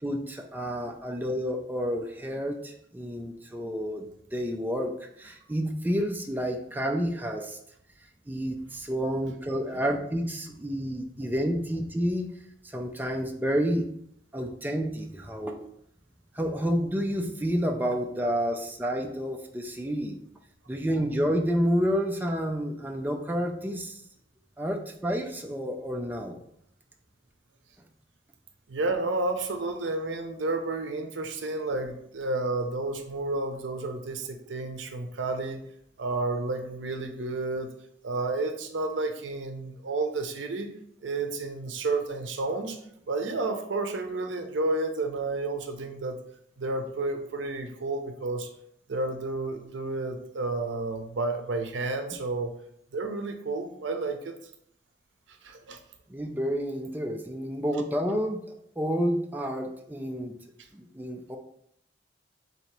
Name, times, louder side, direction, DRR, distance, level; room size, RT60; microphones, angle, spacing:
voice 1, 0.0-4.1 4.3-4.9 5.2-7.6 8.3-12.3 12.7-13.8 14.3-15.6 16.3-20.2 20.7-24.0 24.6-26.4 56.1-58.4 58.8-60.3 60.7-61.4, equal, 10° right, 2 dB, 0.4 m, -29 dB
voice 2, 28.7-35.6 36.0-37.7 38.0-40.7 41.0-42.8 43.1-46.2 46.6-48.5 48.9-52.5 52.9-54.3 55.4-55.8, right 2 dB, 85° right, 6 dB, 0.6 m, -31 dB
3.9 x 2.8 x 4.5 m, 0.71 s
head